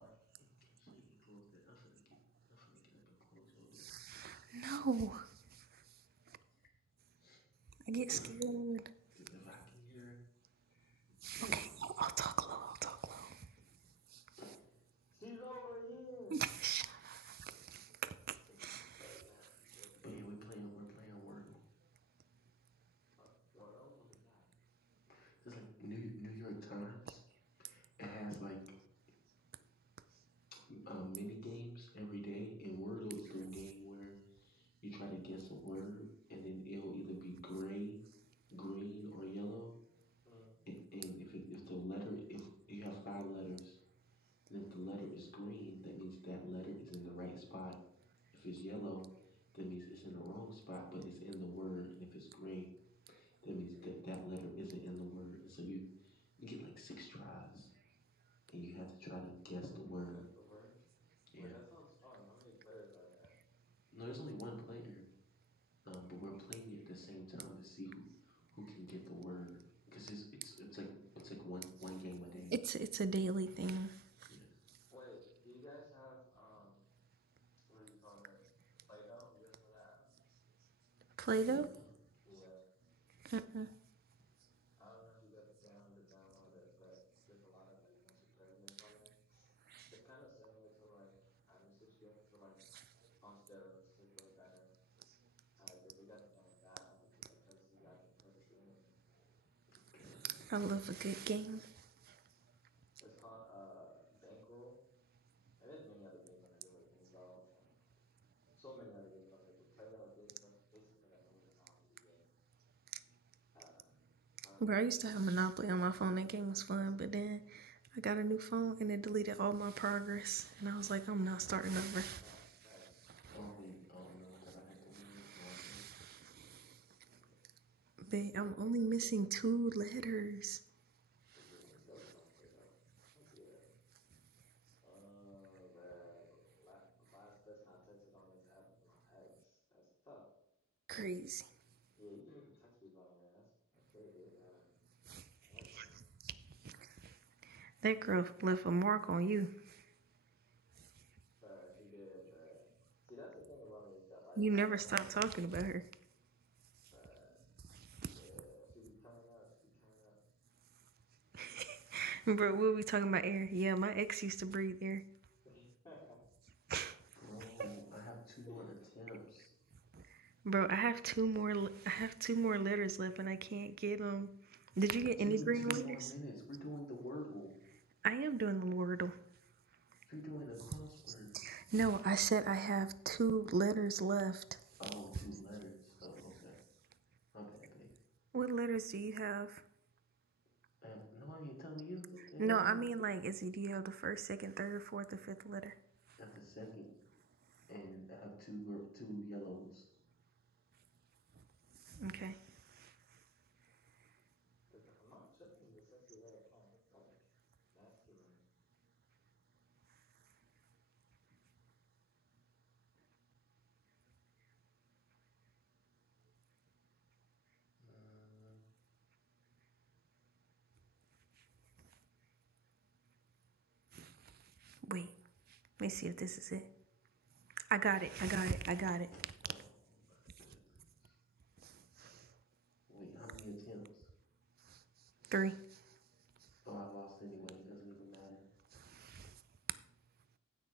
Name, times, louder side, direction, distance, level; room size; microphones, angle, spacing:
voice 1, 0.0-0.5 15.1-16.3 18.5-18.6 19.0-20.2 23.2-24.5 40.2-40.6 60.1-60.8 61.4-63.4 74.9-76.8 77.7-78.4 78.9-80.0 82.2-82.6 84.8-87.0 87.3-89.5 89.9-91.1 91.5-92.6 93.2-94.7 95.6-98.9 103.0-104.8 105.6-108.0 108.6-112.3 113.5-113.9 114.4-115.0 122.2-124.3 127.1-127.3 128.2-129.7 131.3-132.7 133.1-133.7 134.8-140.3 141.9-144.6 145.4-146.1 151.4-152.7 153.0-154.9 156.9-157.4 158.0-160.2 165.4-166.2 168.4-169.0 204.7-207.1 207.7-208.4, equal, 30° left, 3.3 m, -58 dB
voice 2, 0.6-2.2 2.5-3.9 7.2-7.4 8.1-8.4 9.1-10.2 10.7-11.0 11.4-11.7 13.6-13.9 14.4-14.7 20.0-21.6 25.1-27.2 27.6-28.6 30.5-38.0 38.5-39.7 40.7-43.8 44.5-47.8 48.3-49.0 49.5-52.7 53.1-57.7 58.5-60.2 61.3-61.5 63.9-65.0 65.8-69.6 69.9-72.5 74.3-74.5 81.5-81.8 99.1-99.3 99.9-100.5 123.3-125.8 167.1-169.5 175.2-177.5 180.1-181.4 184.8-186.5 187.3-187.9 190.8-192.8 196.2-196.8 197.7-199.9 217.8-218.6 229.1-229.7 230.1-231.1 232.9-234.1 236.6-238.4, equal, 45° left, 3.0 m, -48 dB
voice 3, 4.1-5.2 7.9-8.8 11.2-11.7 12.0-13.3 16.6-17.2 18.6-18.8 72.5-73.9 81.2-81.7 83.3-83.7 100.5-101.6 114.6-117.4 118.0-122.2 125.5-125.9 128.1-130.6 140.9-141.4 145.8-145.9 147.8-149.5 154.4-155.8 161.4-165.0 166.7-166.9 170.5-174.3 174.8-176.0 178.0-179.1 181.3-184.4 188.3-189.5 192.4-195.7 202.0-202.3 224.9-225.1 225.8-226.6 227.7-229.1 235.3-235.5, right 5 dB, 45° right, 0.5 m, -36 dB
16.0 x 6.3 x 3.5 m
head